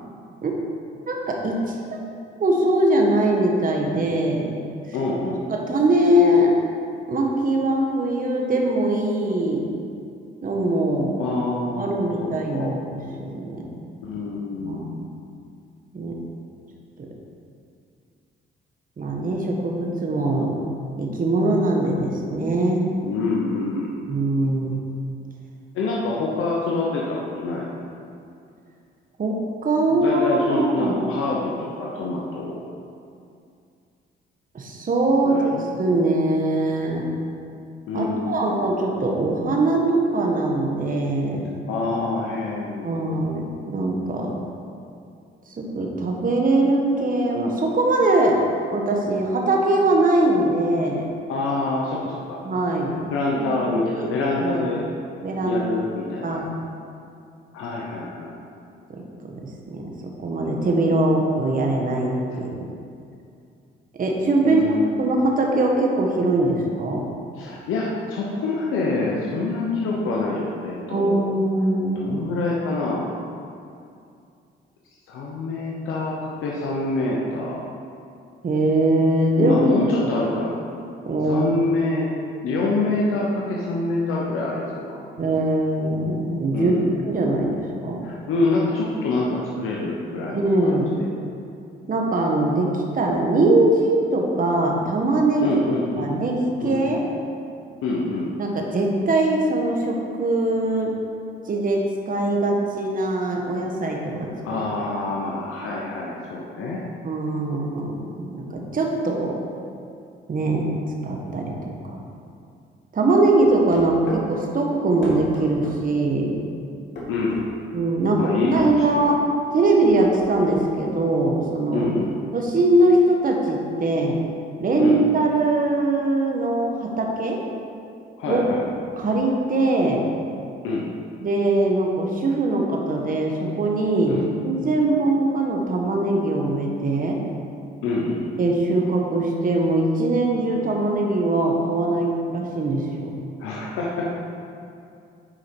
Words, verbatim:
ん、なんかいちねんもそうじゃないみたいで、なんか種まきは冬でもいいのもあるみたいなんですよね。うーまん。あ、ね、ちょっとまあね、植物も生き物なんでですね。うんうんうん。うーん。え、なんか他育てたことないの？他大体その、なんは、ハーブとかトマトぐらい？そうですね。うあとはん。もうちょっとお花とかなんで。ああ、へはい。え。なんか、すぐ食べれる系は、そこまで私畑がないんで。ああ、そっかそっか。はい。プランターみたいな、ベランダはい。でベランダやるみたいな。はい。はいはいはい。ちょっとですね、そこまで手広くやれないっていう。え、俊平さん、その畑は結構広いんですか？いや、そこまでそんなに広くはないよ。えっうと、ーん。どのぐらいかな。さんメーターかけさんメーター。へえ、でまあ、もうちょっもとあるかな。さおんめよんメーターかけさんメーターぐらいありそうかな。へえ、十うん。分じゃないですか？うん、なんかちょっとなんか作れるぐらいな感じうん。で。なんかあの、できたら人参とか玉ねぎうんうんうん。とかネギうん。系うんうん。なんか絶対その食事で使いがちなお野菜とか作っああ、はいはい、そうね。うーん、なんかちょっとね、使ったりとか。玉ねぎとかなんか結構ストックもできるし。うん。うん、なんかまあ、いいかもこないだ、しれない。テレビでやってたんですけど、その、うん。都心の人たちって、レうん。ンタルの畑をはいはい。借りてうん。で、なんか主婦の方で、そこにうん。何千本かの玉ねぎを植えてうん。で、収穫して、もう一年中玉ねぎは買わないらしいんですよ。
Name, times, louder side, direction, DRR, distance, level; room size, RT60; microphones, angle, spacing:
voice 1, 1.1-2.0 2.4-4.5 4.9-5.0 5.5-6.5 7.1-9.7 10.4-11.2 11.8-13.7 14.6-14.9 15.9-16.2 17.0-17.1 19.0-20.6 21.0-22.8 24.1-24.8 29.2-30.9 34.5-35.4 35.8-37.1 37.9-41.5 42.8-44.3 45.6-48.4 48.7-51.1 52.4-53.0 53.4-54.1 54.4-54.7 55.2-55.7 56.2-56.5 58.9-59.0 59.7-59.8 60.2-62.6 63.9-67.0 70.9-72.1 78.4-79.6 79.9-80.1 81.0-81.5 85.2-86.7 87.0-88.0 90.3-90.9 91.9-95.5 96.0-97.0 98.4-100.9 101.5-104.6 107.0-109.4 110.3-110.6 111.0-111.7 112.9-116.4 117.7-119.2 119.5-121.9 122.3-124.2 124.6-127.4 128.3-128.4 129.0-130.0 131.2-137.2 138.4-143.1, right 2 dB, 40° right, 0 dB, 1.1 m, -22 dB
voice 2, 4.9-5.4 11.2-12.7 14.0-14.8 23.0-23.9 25.7-27.7 29.9-32.6 35.2-35.6 37.9-38.5 41.7-42.9 51.3-52.4 53.1-54.8 55.4-56.5 57.5-58.4 64.4-64.9 67.3-71.2 71.9-73.1 75.1-77.6 79.4-80.6 81.3-82.1 82.4-85.0 86.5-87.0 88.0-91.1 95.4-96.2 96.6-97.0 97.8-98.3 104.4-106.8 117.1-117.5 118.2-119.1 121.7-122.2 124.8-125.0 128.2-128.7 130.6-130.9 134.1-134.3 137.8-138.3 143.4-144.1, left 2 dB, 85° left, -3 dB, 0.9 m, -26 dB
sound 1, 113.4-114.2 115.0-115.8 117.0-117.4 118.5-118.7 119.8-120.6, left 1 dB, 60° left, 2.0 m, -34 dB
8.8 x 5.0 x 4.5 m, 2.4 s
cardioid pair, 75°, 21 cm